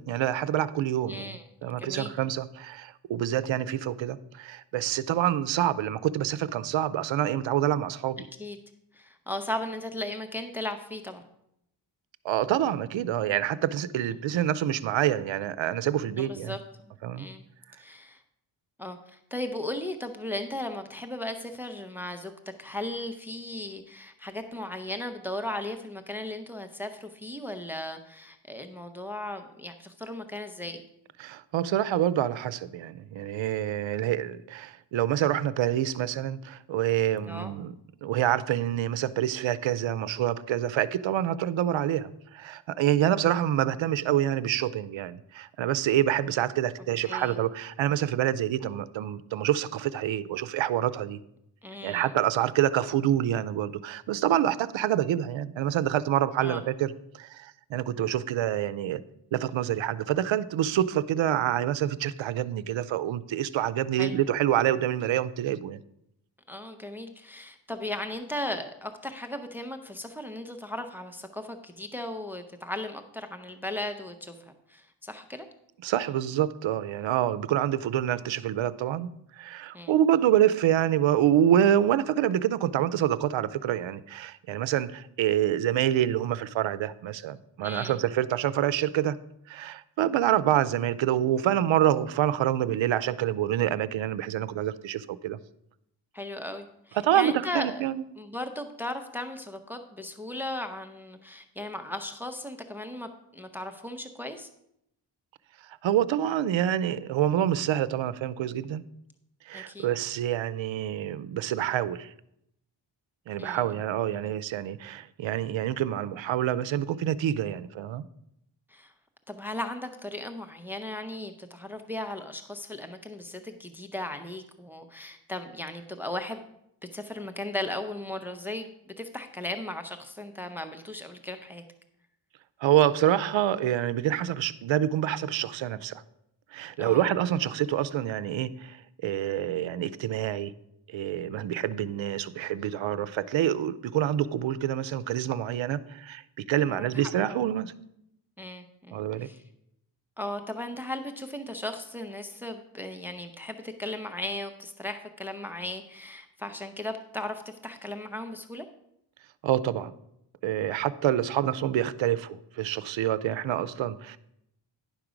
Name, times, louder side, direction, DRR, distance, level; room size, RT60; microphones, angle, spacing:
voice 1, 0.0-8.2 12.2-16.6 17.0-17.3 31.2-37.7 38.0-51.2 51.8-59.0 59.3-65.8 75.8-79.1 79.4-89.2 89.5-95.4 97.0-98.0 105.7-108.8 109.5-112.1 113.3-118.1 132.6-136.0 136.5-140.5 140.9-147.7 148.9-149.3 159.4-159.9 160.4-164.2, right 11 dB, 75° right, 15 dB, 0.6 m, -27 dB
voice 2, 1.1-1.4 1.8-2.1 8.4-8.6 8.9-11.2 16.2-17.5 17.8-18.2 18.8-22.3 22.6-30.8 37.3-37.5 47.1-47.4 51.6-52.1 56.4-56.6 64.0-64.2 66.5-75.5 79.7-79.9 87.6-88.0 96.1-97.8 98.2-104.5 109.5-109.9 113.4-113.7 118.7-118.9 119.3-126.4 126.9-131.6 136.8-137.1 146.6-147.4 148.4-149.4 150.2-158.7, left 1 dB, 5° right, 6 dB, 0.6 m, -37 dB
10.5 x 5.9 x 5.1 m, 0.78 s
wide cardioid pair, 145°, 46 cm